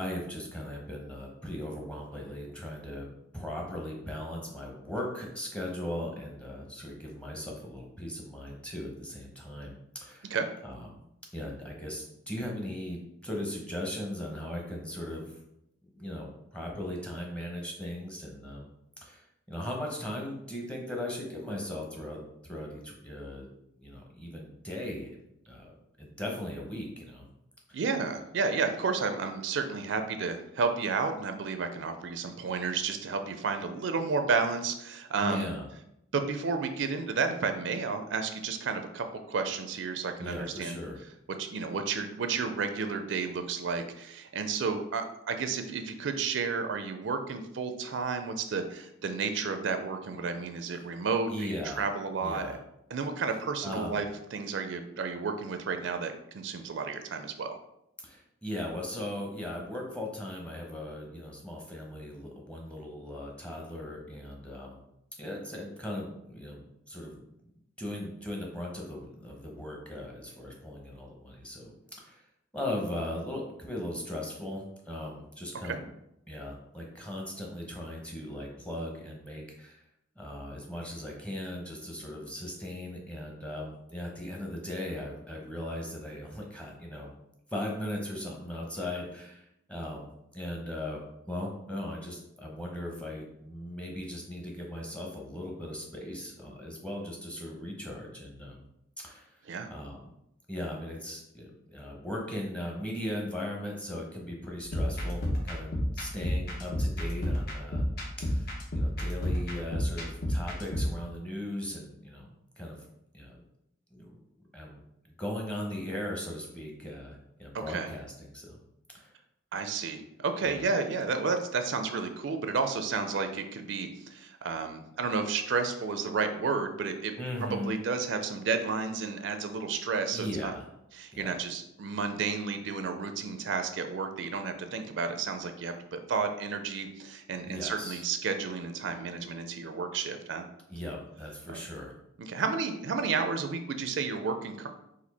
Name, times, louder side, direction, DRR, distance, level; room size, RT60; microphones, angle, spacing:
voice 1, 0.0-10.3 10.6-11.0 11.3-15.3 16.0-18.7 19.0-23.5 23.8-25.2 25.5-27.3 27.7-27.8 35.2-35.7 40.2-41.0 50.7-50.9 51.3-51.8 52.2-52.6 53.6-54.0 58.0-64.8 65.2-67.2 67.8-71.7 72.0-72.2 72.5-75.9 76.3-79.8 80.2-87.1 87.5-91.0 91.3-98.6 99.0-99.4 99.7-100.1 100.5-107.8 108.2-112.9 113.1-113.4 113.9-114.2 114.5-118.6 118.9-119.1 120.4-120.6 127.2-127.7 130.1-130.7 131.1-131.4 137.5-138.0 140.7-141.9, left 1 dB, 5° left, -1 dB, 0.8 m, -38 dB
voice 2, 27.7-35.5 36.1-40.8 41.4-51.3 51.6-52.6 52.9-57.6 75.6-75.8 99.5-99.7 117.7-117.9 119.5-127.1 127.5-130.5 130.9-140.5 141.5-141.6 142.2-144.7, right 5 dB, 65° right, 7 dB, 0.4 m, -32 dB
sound 1, 104.6-110.9, equal, 50° left, 0.9 m, -31 dB
4.3 x 2.6 x 4.1 m, 0.80 s
head